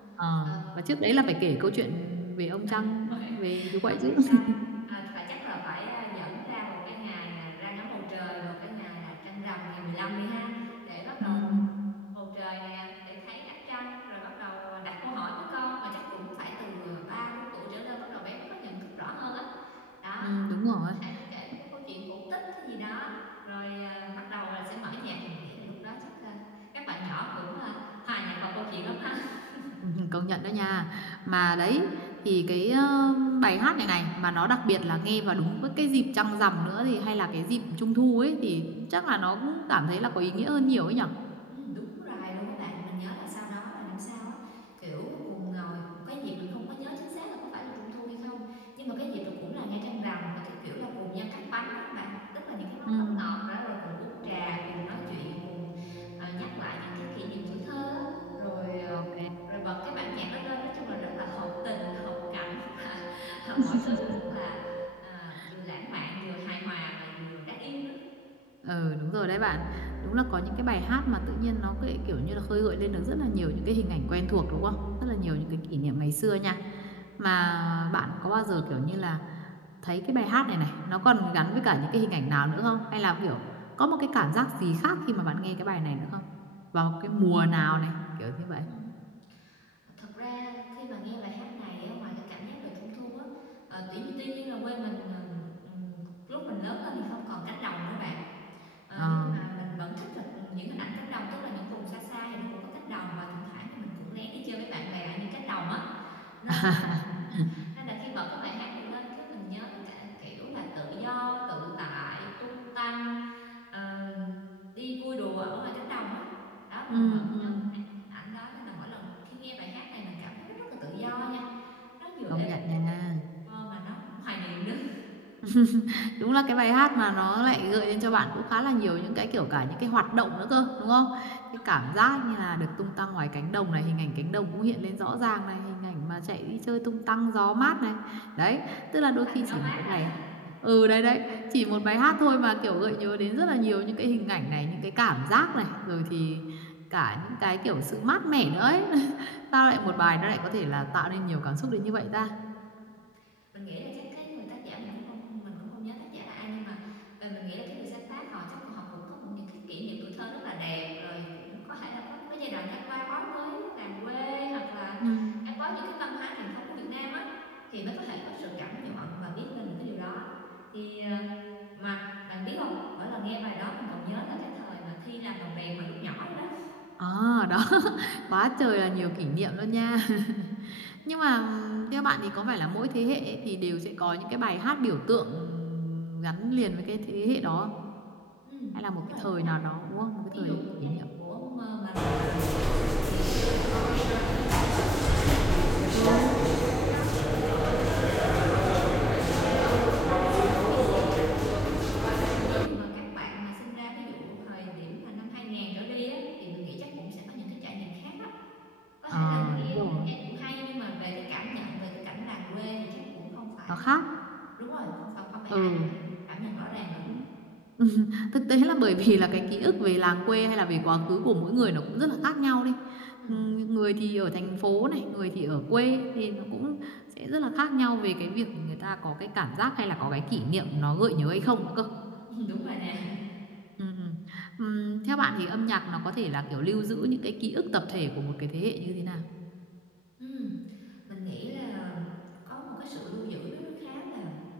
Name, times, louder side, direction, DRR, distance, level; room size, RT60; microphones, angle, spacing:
voice 1, 0.2-4.6 11.2-11.7 20.2-21.0 21.5-21.6 29.8-41.1 52.9-53.3 58.9-59.3 63.6-64.0 65.3-65.5 68.6-79.5 79.8-83.4 83.8-86.2 86.7-88.7 99.0-99.4 106.5-107.0 107.3-107.5 116.9-117.7 122.3-123.2 125.4-131.4 131.6-140.1 140.5-152.3 165.0-165.4 177.0-187.7 188.7-191.0 195.9-196.3 209.1-210.1 213.7-214.0 215.5-215.9 217.1-217.3 217.8-231.9 233.8-239.2, right 3 dB, 75° right, 9 dB, 0.9 m, -27 dB
voice 2, 2.7-4.0 4.3-4.4 4.9-11.5 12.1-20.3 21.0-29.8 41.5-58.1 58.4-59.0 59.5-68.0 75.1-75.4 88.6-88.9 89.3-98.2 98.6-107.0 107.3-114.4 114.7-116.3 116.7-117.5 118.1-122.8 123.1-125.0 131.8-132.0 139.1-140.1 152.9-153.0 153.5-167.3 167.7-170.3 170.7-171.3 171.7-176.7 178.3-178.5 180.9-181.0 188.4-189.5 190.3-190.9 191.2-192.6 193.0-195.8 196.6-208.3 209.0-213.9 214.6-216.0 216.3-217.0 223.2-223.4 232.3-233.4 240.2-242.1 242.5-244.4, equal, 75° left, -3 dB, 7.0 m, -38 dB
sound 1, 54.2-64.9, right 1 dB, 15° left, 2.0 m, -42 dB
sound 2, 69.3-76.9, right 2 dB, 50° left, 6.3 m, -37 dB
sound 3, 191.9-202.7, equal, ahead, 0.5 m, -26 dB
28.5 x 9.5 x 9.9 m, 2.5 s
head